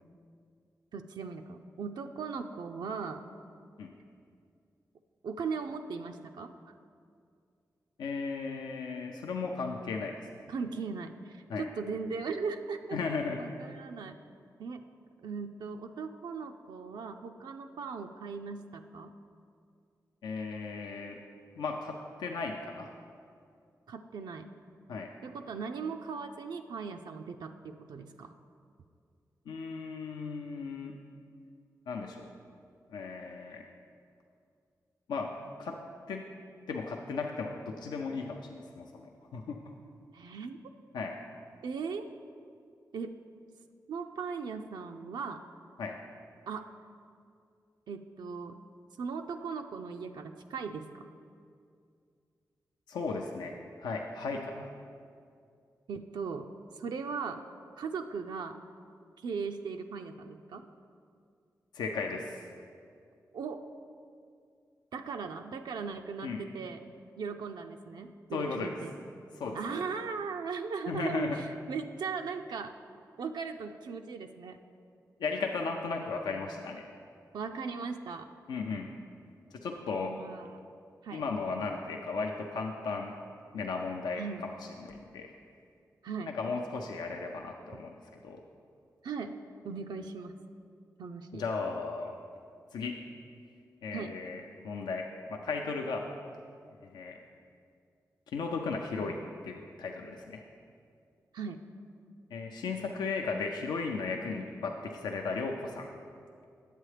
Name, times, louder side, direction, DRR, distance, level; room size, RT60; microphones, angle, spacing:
voice 1, 0.9-3.2 5.2-6.5 10.5-13.0 13.4-14.2 14.6-14.8 15.2-19.1 23.9-24.5 25.2-28.3 40.1-40.6 41.6-42.0 42.9-43.2 43.9-45.4 46.5-46.7 47.9-48.6 49.0-51.1 55.9-56.5 56.8-57.4 57.8-58.6 59.2-60.6 63.3-63.7 64.9-66.8 67.2-68.9 69.5-72.7 73.2-74.6 77.3-78.3 80.0-80.6 81.0-81.2 84.2-84.5 86.0-86.3 89.0-89.4 89.6-90.4 91.0-91.4 93.9-94.2 101.3-101.6, right 5 dB, 75° right, 5 dB, 0.4 m, -38 dB
voice 2, 8.0-10.3 11.5-11.7 12.9-13.5 20.2-21.2 21.6-22.9 24.9-25.1 29.5-31.0 31.9-32.3 32.9-33.6 35.1-35.3 35.6-35.8 36.1-36.3 36.7-39.6 40.9-41.2 45.8-46.0 52.9-53.5 53.8-54.7 61.7-62.5 66.2-66.4 68.3-68.7 69.3-69.8 70.9-71.5 75.2-76.8 78.5-78.9 79.5-80.2 81.1-83.1 83.5-85.3 86.3-87.9 88.2-88.4 91.3-92.2 92.7-93.0 93.8-96.1 96.8-97.2 98.3-100.4 102.3-105.9, left 4 dB, 90° left, 2 dB, 0.4 m, -36 dB
9.0 x 7.6 x 3.2 m, 2.3 s
cardioid pair, 45°, 7 cm